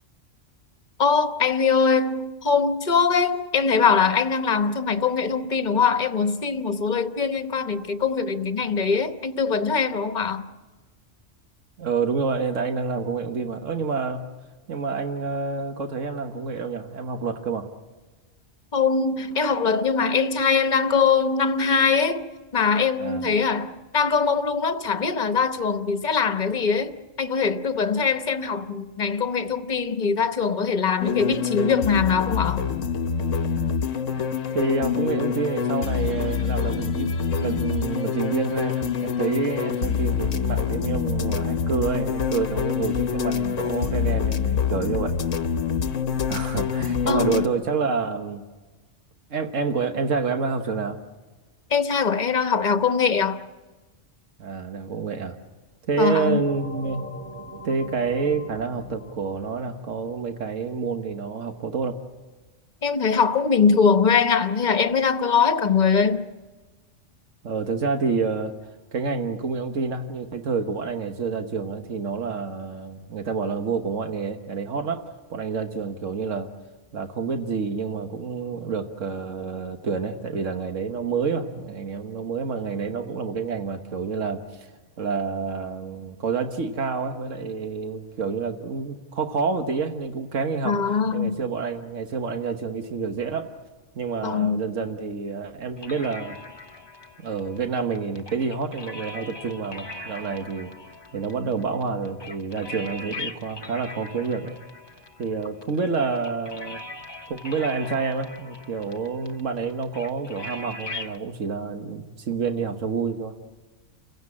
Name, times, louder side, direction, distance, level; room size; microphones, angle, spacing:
voice 1, 1.0-10.4 18.7-22.2 22.5-32.6 47.1-47.3 51.7-53.4 56.0-56.4 62.8-66.2 90.6-91.4 94.2-94.6, left 5 dB, 40° left, 1.2 m, -22 dB
voice 2, 11.8-14.2 14.7-17.7 23.0-23.3 34.5-45.2 46.3-48.4 49.3-51.0 54.4-55.4 55.9-57.2 57.6-62.0 67.4-68.5 68.9-75.0 75.3-76.5 76.9-84.7 85.0-93.5 93.9-96.4 97.2-100.7 101.1-104.6 105.2-106.8 107.3-113.3, right 5 dB, 90° right, 1.6 m, -28 dB
sound 1, 31.0-47.5, left 7 dB, 85° left, 1.4 m, -26 dB
sound 2, 56.4-60.8, right 1 dB, 70° right, 1.7 m, -42 dB
sound 3, 95.8-111.2, left 2 dB, 25° left, 0.9 m, -41 dB
29.5 x 16.0 x 8.5 m
omnidirectional pair, 1.3 m